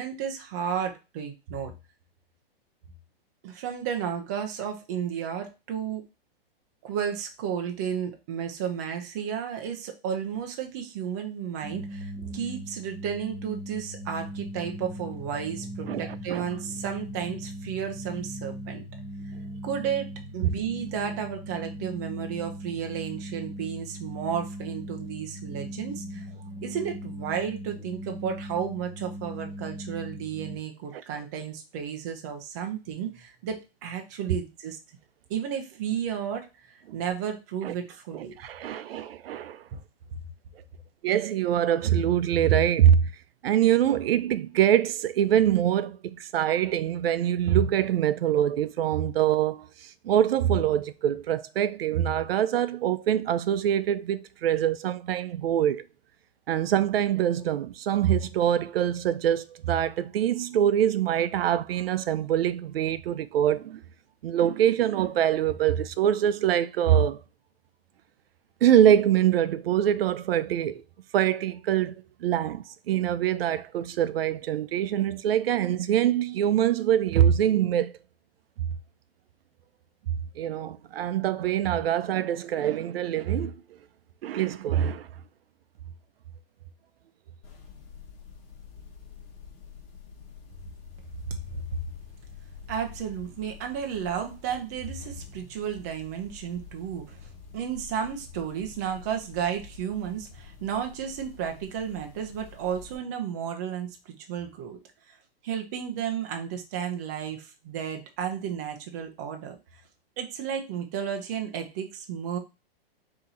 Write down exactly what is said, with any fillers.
It is hard to ignore. From the Nagas of India to Quetzalcoatl in Mesoamerica, it's almost like the human mind keeps returning to this archetype of a wise, protective, and sometimes fearsome serpent. Could it be that our collective memory of real ancient beings morphed into these legends? Isn't it wild to think about how much of our cultural D N A could contain traces of something that actually existed, even if we are never prove it fully? Yes, you are absolutely right. And you know, it gets even more exciting when you look at mythology from the ornithological perspective. Nagas are often associated with treasure, sometimes gold, and sometimes wisdom. Some historical suggest that these stories might have been a symbolic way to record location of valuable resources like uh, like mineral deposit or ferti- fertile lands in a way that could survive generation. It's like ancient humans were using myth, you know, and the way Nagas are describing the living. Please go ahead. Absolutely, and I love that there is a spiritual dimension too. In some stories, Nagas guide humans not just in practical matters but also in the moral and spiritual growth, helping them understand life, death, and the natural order. It's like mythology and ethics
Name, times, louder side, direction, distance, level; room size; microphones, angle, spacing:
voice 1, 0.0-1.7 3.4-6.0 6.8-18.8 19.6-26.3 26.6-34.8 35.3-38.3 38.7-38.8 91.5-91.8 92.7-104.8 105.1-105.2 105.4-109.6 110.2-112.4, right 8 dB, 20° right, 0.4 m, -33 dB
sound 1, 11.6-30.6, equal, ahead, 0.8 m, -39 dB
voice 2, 38.1-39.6 41.0-43.1 43.4-55.8 56.5-63.8 64.2-67.2 68.6-70.8 71.1-77.9 80.4-83.6 84.2-85.1, right 10 dB, 75° right, 0.5 m, -24 dB
sound 2, 87.4-103.0, left 6 dB, 40° left, 1.1 m, -48 dB
4.3 x 2.8 x 3.8 m
hypercardioid pair, 160°, 30 cm